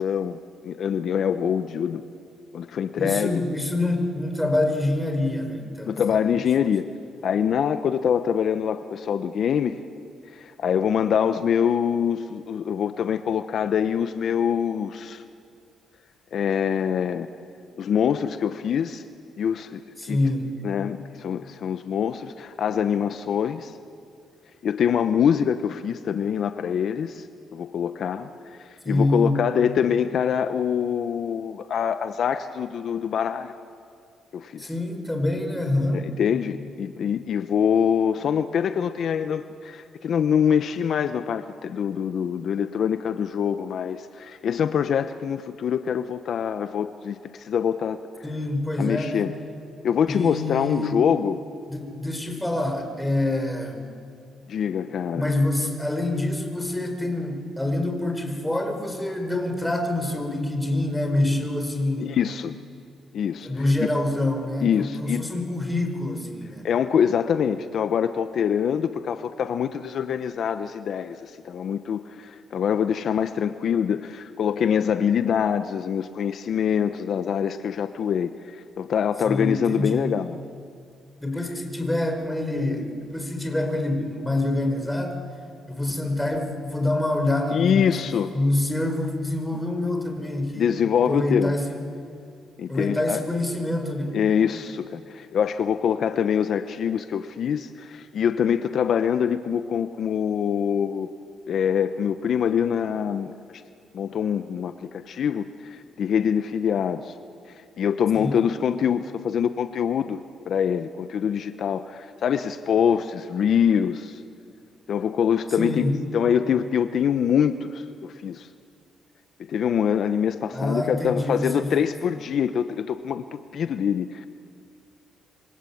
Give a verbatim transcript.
ano de ou de, do, quando que foi Isso, entregue, isso num, num trabalho de engenharia, né? no Então, trabalho de engenharia. Aí, na, quando eu estava trabalhando lá com o pessoal do game, aí eu vou mandar os meus, eu vou também colocar daí os meus, é, os monstros que eu fiz, e os, que, sim. né, que são, são os monstros, as animações. Eu tenho uma música que eu fiz também lá para eles, eu vou colocar. E vou colocar daí também, cara, o, a, as artes do, do, do baralho que eu fiz. Sim, também, né? É, Aham. entende? E, e, e vou. Só não. Pena que eu não tenho ainda. É que não, não mexi mais na parte do, do, do, do eletrônica do jogo, mas esse é um projeto que no futuro eu quero voltar. Vou, a gente precisa voltar Sim, a pois é. mexer. Eu vou te mostrar um jogo. de- deixa eu te falar, é, Diga, cara. mas você, além disso, você tem, além do portfólio, você deu um trato no seu LinkedIn, né? Mexeu assim, Isso, isso. no geralzão, né? E, Como, isso. como se fosse E um currículo, assim, né? é um. co- Exatamente. Então agora eu estou alterando, porque ela falou que estava muito desorganizado as ideias, assim, estava muito. Então agora eu vou deixar mais tranquilo. de- Coloquei minhas habilidades, os meus conhecimentos das áreas que eu já atuei. Então tá, ela está Sim, organizando bem entendi. legal. Depois que você tiver com ele, depois que você tiver com ele mais organizado, eu vou sentar e vou dar uma olhada no, Isso. no seu e vou desenvolver o meu também aqui. Desenvolve o Aproveitar teu. esse, Entende? aproveitar esse Ah, conhecimento, né? É isso, cara. Eu acho que eu vou colocar também os artigos que eu fiz e eu também estou trabalhando ali como, como, como é, com meu primo ali na a gente montou um, um aplicativo de rede de afiliados e eu estou montando os Sim, conteúdos, estou fazendo conteúdo para ele, conteúdo digital, sabe esses posts, reels. Então eu vou colocar também tem, então aí sim. eu tenho eu tenho muitos que eu fiz. Eu teve um ano ali mês passado que Ah, eu estava entendi. fazendo Você, três por dia, então eu estou entupido dele.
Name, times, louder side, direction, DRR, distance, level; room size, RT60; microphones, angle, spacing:
voice 1, 0.0-2.0 2.5-3.4 5.9-6.9 7.2-9.8 10.3-15.2 16.3-17.3 17.8-19.0 19.4-20.2 20.6-23.8 24.6-27.3 27.5-33.5 34.3-34.7 36.2-48.0 48.8-49.3 49.8-51.4 54.5-55.3 62.0-62.6 63.1-63.9 64.6-65.2 66.6-80.4 87.5-88.3 90.5-91.5 92.6-93.2 94.1-101.1 101.5-103.6 103.9-107.1 107.5-110.2 110.4-114.2 114.9-115.9 116.1-118.5 119.4-124.3, left 8 dB, 60° left, 10 dB, 0.9 m, -24 dB
voice 2, 3.0-6.2 6.6-6.7 20.0-20.6 28.8-29.4 34.6-36.2 48.2-49.3 50.1-51.0 51.7-53.9 55.1-62.2 63.4-66.7 79.2-80.1 81.2-85.2 85.7-90.7 91.1-91.8 92.7-94.2 108.2-108.4 115.6-116.0 120.5-121.7, left 1 dB, 5° left, 4 dB, 5.1 m, -26 dB
27.0 x 24.5 x 8.7 m, 2.3 s
cardioid pair, 90°, 0 cm